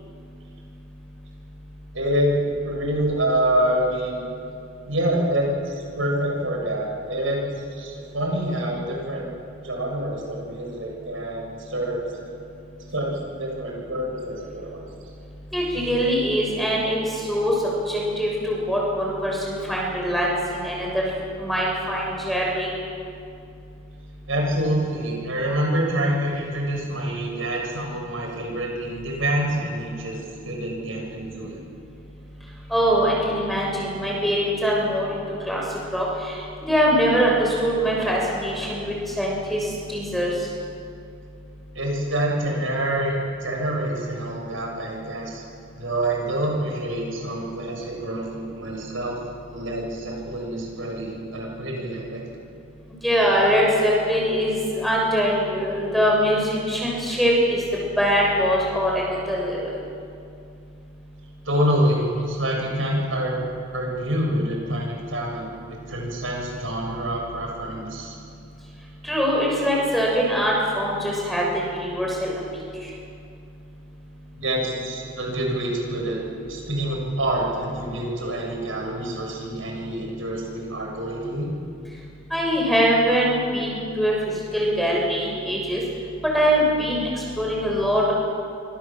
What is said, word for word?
It really, uh, I mean, yeah, it's perfect for that. It's funny how different genres of music can serve such different purposes for us. It really is, and it's so subjective to what one person find relaxing, another might find jarring. Absolutely. I remember trying to introduce my dad some of my favorite indie bands and he just couldn't get into it. Oh, I can imagine. My parents are more into classic rock. They have never understood my fascination with synthesizers. It's that gener generational gap, I guess, though I do appreciate some classic rock myself. Led Zeppelin is pretty, uh, pretty epic. Yeah, Led Zeppelin is undeniable. The musicianship is the band was on another level. Totally. It's like you can't ar argue with that kind of talent. It transcends genre preference. True, it's like certain art forms just have the universal appeal. That's a good way to put it. Speaking of art, have you been to any galleries or seen any interesting art lately? I haven't been to a physical gallery in ages, but I have been exploring a lot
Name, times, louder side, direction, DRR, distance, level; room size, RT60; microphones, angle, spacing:
voice 1, 1.9-2.3 2.6-4.3 4.9-7.4 7.7-9.3 9.6-12.0 12.9-13.1 13.4-14.9 24.3-30.2 30.4-31.6 41.7-43.2 43.4-45.4 45.7-49.2 49.5-52.2 61.5-63.4 63.7-68.1 74.3-76.2 76.5-81.5, right 1 dB, 75° right, -1 dB, 7.3 m, -26 dB
voice 2, 15.5-17.0 17.3-17.5 17.9-21.0 21.4-22.7 32.7-35.6 35.9-36.3 36.6-39.6 39.9-40.3 53.0-57.6 58.0-59.7 69.0-72.3 82.3-84.1 84.5-85.8 86.3-87.0 87.4-88.1, equal, ahead, -3 dB, 6.4 m, -22 dB
28.0 x 25.0 x 7.5 m, 2.5 s
head